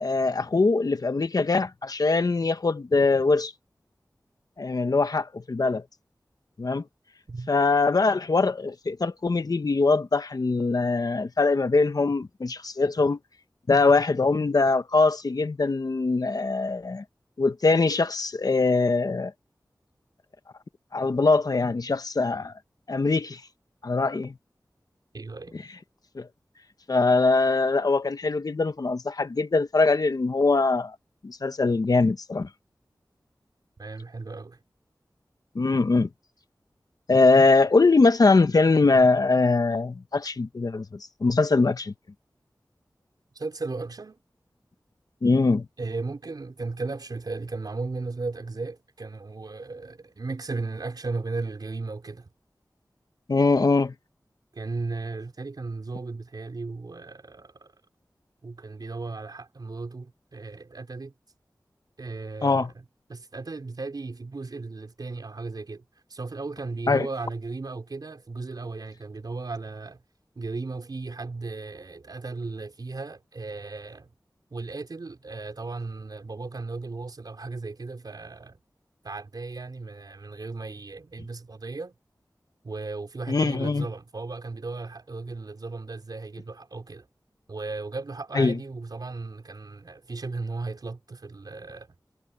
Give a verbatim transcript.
اخوه اللي في امريكا جه عشان ياخد ورثه اللي هو حقه في البلد. تمام. فبقى الحوار في اطار كوميدي بيوضح الفرق ما بينهم من شخصيتهم. ده واحد عمده قاسي جدا والتاني شخص على البلاطه، يعني شخص امريكي على رايي. ايوه ايوه فلا هو كان حلو جدا، فانا انصحك جدا تتفرج عليه لان هو مسلسل جامد صراحه. تمام، حلو قوي. امم آه قول لي مثلا فيلم آه اكشن كده، مسلسل مسلسل اكشن كده. مسلسل واكشن امم إيه ممكن كان كلبش، بيتهيألي كان معمول منه ثلاث أجزاء، كانوا آه، ميكس بين الأكشن وبين الجريمة وكده. امم كان آه، بيتهيألي كان ظابط بيتهيألي و... آه، وكان بيدور على حق مراته، آه، اتقتلت. آه، اه بس اتقتلت بيتهيألي في الجزء الثاني أو حاجة زي كده. بس هو في الأول كان ايوه بيدور على جريمة أو كده، في الجزء الأول يعني كان بيدور على جريمة وفي حد آه، اتقتل فيها. آه، والقاتل آه، طبعا باباه كان راجل واصل أو حاجة زي كده، ف فعداه يعني من من غير ما ي- يلبس القضية. و- وفي واحد تاني اللي امم اتظلم، فهو بقى كان بيدور على حق الراجل اللي اتظلم ده ازاي هيجيب له حقه وكده. و- وجاب له حقه ايوه عادي، وطبعا كان في شبه ان هو هيتلط في ال-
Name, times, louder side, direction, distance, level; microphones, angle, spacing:
voice 1, 0.0-3.5 4.6-5.8 6.6-6.8 7.5-13.2 13.7-17.0 17.4-19.3 20.9-22.5 22.9-23.4 23.8-24.3 26.1-26.3 26.9-31.0 31.2-32.5 35.5-36.1 37.1-41.9 45.2-45.6 53.3-53.9 62.4-62.7 66.9-67.1 83.3-83.9 88.3-88.6, left 3 dB, 65° left, 1.1 m, -22 dB
voice 2, 25.1-25.6 33.8-34.6 43.3-44.2 45.8-52.3 54.5-57.7 58.4-61.1 62.0-62.8 63.1-65.8 66.1-70.0 70.4-74.1 74.5-78.6 79.0-81.9 82.6-87.1 87.5-91.9, right 3 dB, 70° right, 4.3 m, -36 dB
wide cardioid pair, 80°, 7 cm